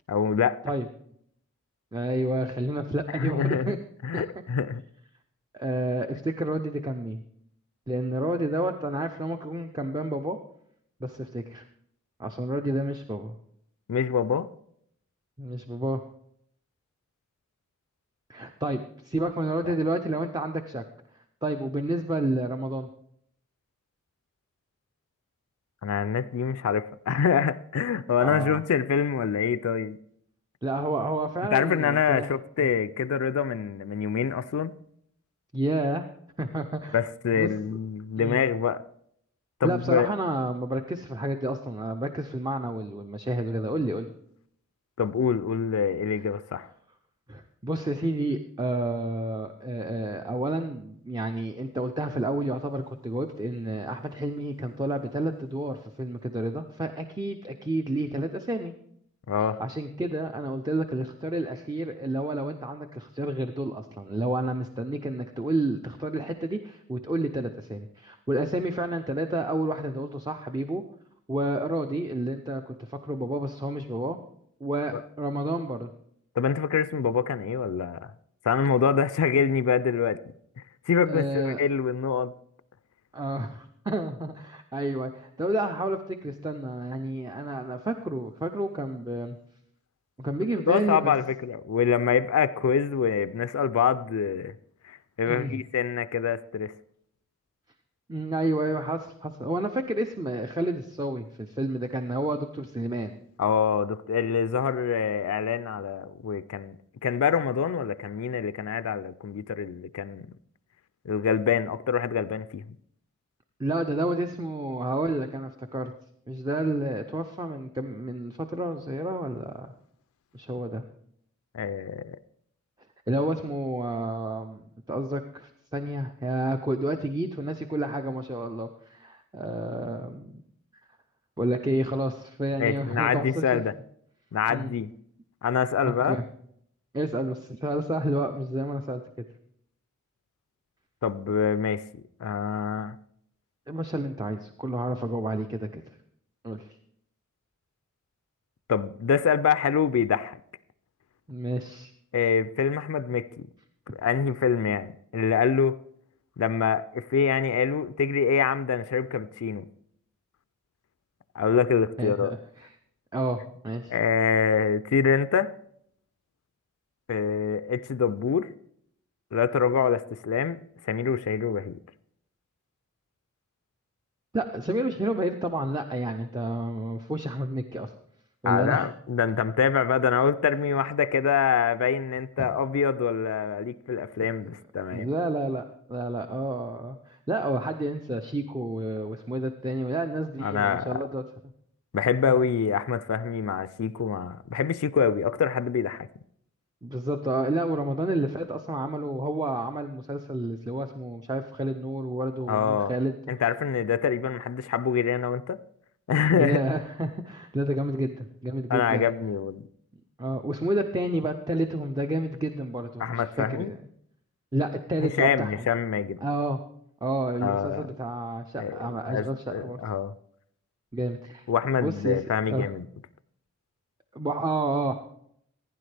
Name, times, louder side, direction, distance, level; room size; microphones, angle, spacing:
voice 1, 0.1-0.6 3.1-3.8 4.0-4.8 13.9-14.5 19.6-19.7 25.8-30.0 31.5-34.7 36.9-38.8 39.6-40.1 45.0-46.7 59.3-59.6 76.4-78.1 78.4-80.2 80.9-82.3 90.7-94.5 94.9-96.7 103.4-110.3 111.1-112.6 121.5-122.2 132.6-133.7 134.3-134.9 135.4-136.2 141.0-141.8 142.2-143.0 148.7-150.4 152.1-153.5 154.0-155.8 156.4-159.7 161.4-162.4 163.9-165.5 167.1-168.5 169.3-171.8 178.5-185.1 190.4-191.0 191.9-196.1 202.5-202.9 203.3-205.6 206.1-206.6 208.7-209.7 213.0-213.7 215.0-216.2 217.4-217.9 218.6-218.8 219.1-220.1 221.5-222.9, left 7 dB, 90° left, 0.4 m, -25 dB
voice 2, 1.9-3.8 4.1-4.2 5.5-7.2 7.9-10.4 11.0-11.6 12.2-13.4 15.4-16.0 18.3-20.8 21.4-22.9 28.2-28.6 30.6-32.3 32.6-32.7 35.5-36.1 36.4-37.0 37.4-37.5 38.2-38.4 39.6-44.1 47.3-58.7 59.6-70.8 71.3-74.2 74.6-75.9 81.1-81.6 83.1-89.3 90.2-91.1 95.3-95.6 98.1-103.1 113.6-115.9 116.3-119.7 120.3-120.8 123.1-130.3 131.4-133.6 134.5-134.7 135.8-136.2 136.9-139.0 143.7-145.8 146.4-146.7 151.3-151.9 162.0-162.4 162.6-162.7 163.1-163.9 174.3-177.9 178.4-178.9 182.4-182.5 184.9-191.2 192.2-192.3 196.8-203.2 206.3-209.1 210.2-213.8 214.5-215.7 216.2-216.6 217.0-219.8 220.9-221.4 221.8-222.7 224.1-224.9, right 1 dB, 20° right, 0.5 m, -30 dB
15.5 x 9.9 x 3.3 m
head